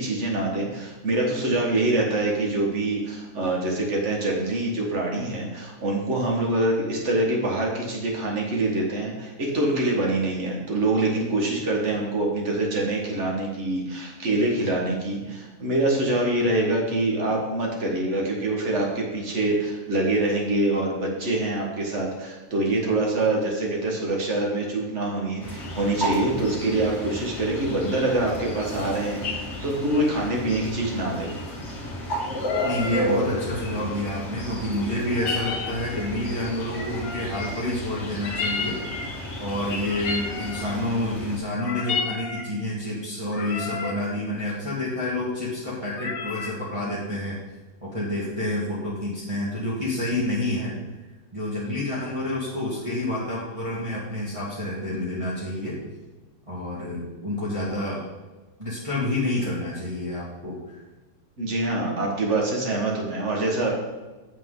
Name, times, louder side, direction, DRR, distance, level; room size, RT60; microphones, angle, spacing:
voice 1, 0.0-31.3 61.4-63.7, right 2 dB, 50° right, -1 dB, 2.0 m, -25 dB
sound 1, 25.4-41.4, left 1 dB, 50° left, 1.8 m, -33 dB
sound 2, 32.4-33.1 35.1-36.2 36.7-37.7 38.2-39.2 39.9-40.8 41.5-42.5 43.2-44.0 45.9-46.6, left 5 dB, 70° left, 1.4 m, -32 dB
voice 2, 32.6-47.4 47.8-50.7 51.3-55.8 56.5-58.0 58.6-60.8, left 1 dB, 25° right, -9 dB, 1.8 m, -29 dB
8.5 x 7.4 x 3.8 m, 1.2 s
omnidirectional pair, 1.5 m